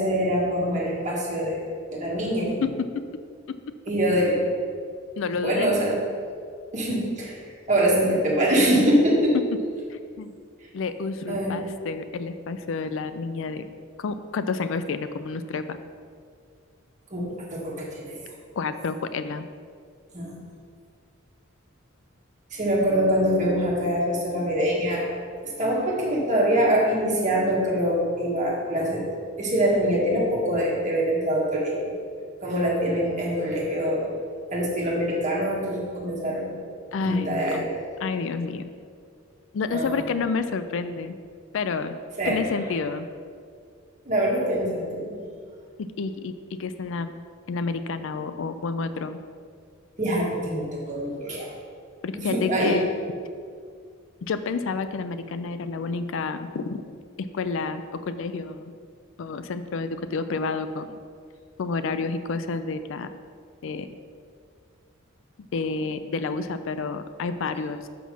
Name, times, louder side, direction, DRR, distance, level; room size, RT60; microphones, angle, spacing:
voice 1, 0.0-1.6 1.9-2.6 3.9-4.4 5.3-6.0 6.7-7.4 7.7-9.4 11.3-11.6 17.1-18.2 20.1-20.4 22.5-25.1 25.6-29.1 29.4-31.9 32.4-34.1 34.5-36.6 37.0-38.1 39.7-40.0 42.2-42.4 44.1-45.2 50.0-51.5 52.1-52.8, equal, 40° right, -4 dB, 1.9 m, -24 dB
voice 2, 5.2-5.7 9.9-10.3 10.7-13.7 14.0-15.8 18.6-19.5 36.9-37.7 38.0-38.7 39.5-41.2 41.5-41.9 42.3-43.1 45.8-46.3 46.6-47.1 47.5-49.2 52.0-52.9 54.2-56.8 57.2-58.7 59.2-61.0 61.6-63.1 63.6-63.9 65.5-67.9, left 4 dB, 70° left, 11 dB, 0.4 m, -29 dB
6.1 x 6.0 x 5.4 m, 2.2 s
head